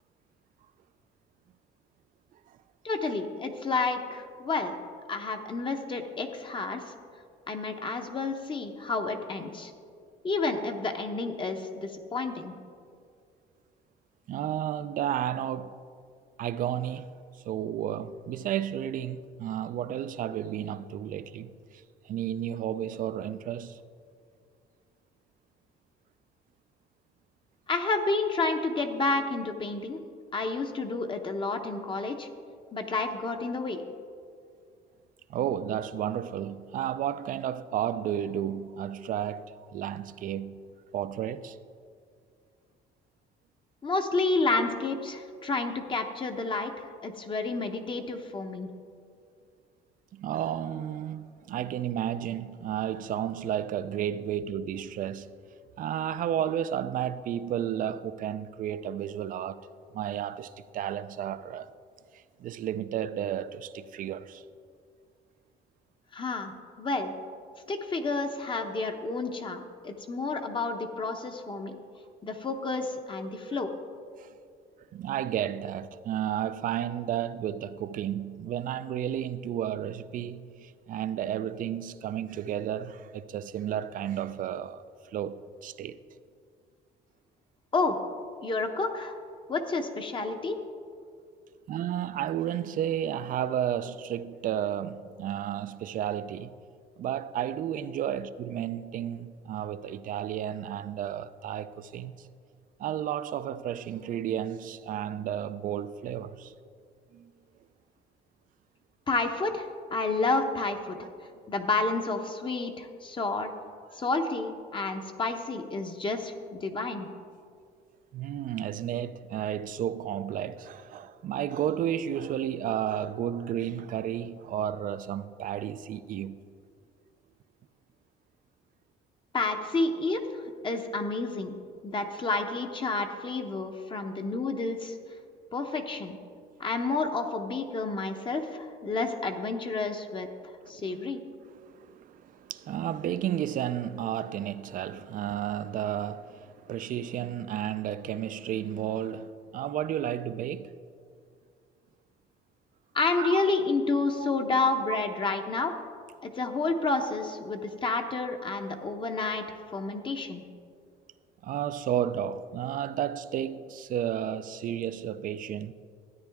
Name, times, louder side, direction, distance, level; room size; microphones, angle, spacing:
voice 1, 2.8-4.8 5.1-6.8 7.5-9.7 10.2-12.5 27.7-30.0 30.3-32.3 32.7-33.8 43.8-46.7 47.0-48.7 66.1-66.5 66.8-67.1 67.7-71.7 72.2-73.7 87.7-88.0 88.4-89.1 89.5-90.6 109.1-109.7 109.9-111.1 111.5-113.5 114.0-117.1 129.3-135.0 135.5-136.2 136.6-140.3 140.7-141.2 152.9-155.7 156.2-159.4 159.7-160.4, left 3 dB, 30° left, 0.9 m, -30 dB
voice 2, 14.3-15.7 16.4-17.1 17.5-23.8 35.3-39.5 39.7-40.6 40.9-41.6 50.1-55.3 55.8-59.7 59.9-61.7 62.1-64.4 68.6-68.7 73.5-73.6 74.2-74.3 74.9-84.8 85.1-86.0 91.7-96.5 97.0-102.3 102.8-106.5 107.1-107.3 118.1-126.4 140.9-141.1 141.6-150.7 153.2-153.4 154.2-154.4 161.4-165.7, right 10 dB, 55° right, 0.4 m, -32 dB
13.0 x 9.4 x 3.5 m
cardioid pair, 110°, 17 cm